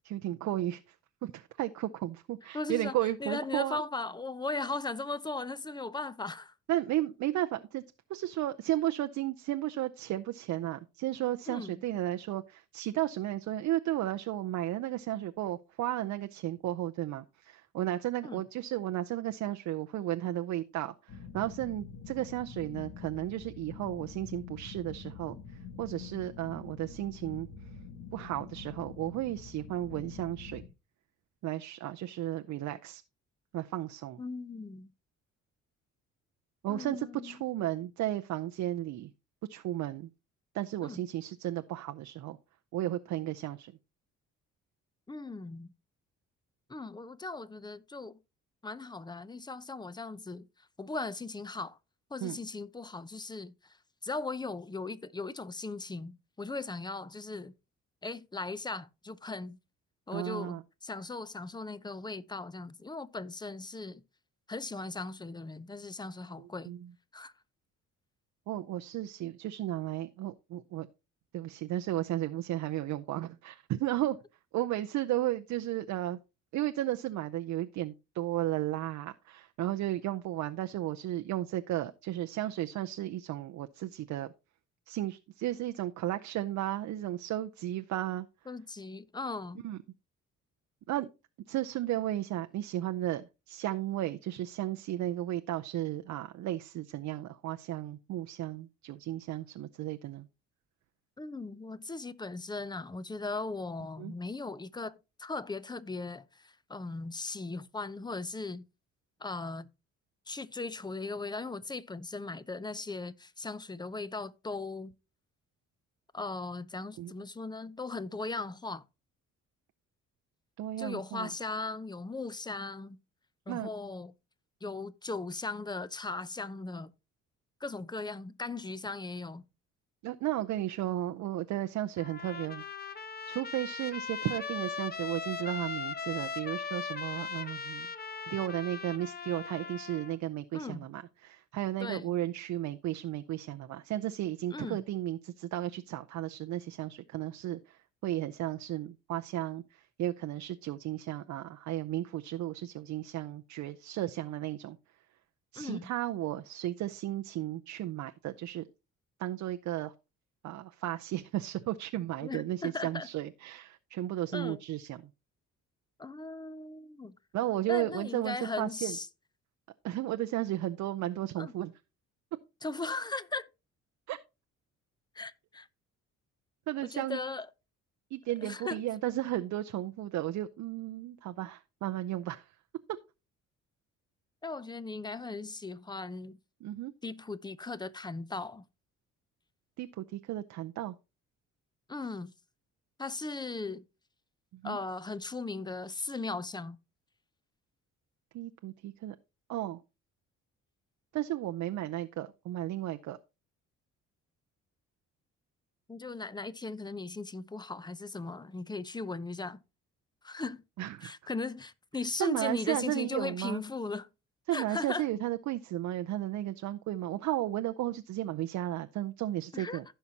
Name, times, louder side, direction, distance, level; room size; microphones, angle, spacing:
voice 1, 0.0-0.8 1.2-3.8 6.7-7.8 8.1-25.4 25.8-27.5 28.1-30.6 31.4-33.0 33.5-34.2 36.6-39.1 39.5-40.1 40.5-42.4 42.7-43.7 52.2-52.4 60.1-60.6 66.4-66.9 68.5-70.9 71.3-74.2 74.5-76.2 76.5-84.3 84.9-88.3 89.6-89.8 90.9-91.1 91.5-100.3 104.0-104.1 117.0-117.1 120.6-121.3 123.5-123.7 130.0-132.6 133.3-137.9 138.3-154.8 155.5-158.7 159.2-159.9 160.4-165.0 167.3-169.0 169.8-171.7 174.1-174.2 176.7-177.2 178.1-182.4 186.6-186.9 189.8-190.9 194.5-194.8 198.3-199.2 199.5-199.8 201.1-203.2 210.8-211.1 212.2-213.6 214.5-219.8, right 14 dB, 75° right, 0.6 m, -34 dB
voice 2, 2.5-6.5 11.5-11.8 18.2-18.4 34.2-34.9 36.7-37.4 40.8-41.0 45.1-45.7 46.7-48.2 48.6-50.5 50.8-51.8 52.1-53.8 54.0-57.5 58.0-59.6 60.1-64.0 64.5-66.7 67.1-67.3 88.5-89.6 101.2-108.7 109.2-109.7 110.3-114.9 116.1-118.8 120.8-123.0 123.5-124.1 124.6-126.9 127.6-129.5 140.5-140.9 141.8-142.1 144.5-144.8 155.6-155.9 162.2-163.1 164.3-164.6 166.0-167.1 167.7-169.1 171.4-171.5 172.6-173.5 175.1-175.7 176.8-177.5 178.4-178.8 184.4-186.4 187.0-188.6 191.9-192.3 193.0-193.8 194.6-196.8 205.9-209.6 210.2-210.6 211.0-214.1 214.5-215.1 219.5-219.8, left 3 dB, 15° left, 0.7 m, -38 dB
sound 1, 21.1-30.7, left 5 dB, 75° left, 1.7 m, -46 dB
Trumpet, 132.0-140.2, left 5 dB, 30° left, 1.0 m, -39 dB
15.5 x 5.7 x 2.8 m
cardioid pair, 90°, 30 cm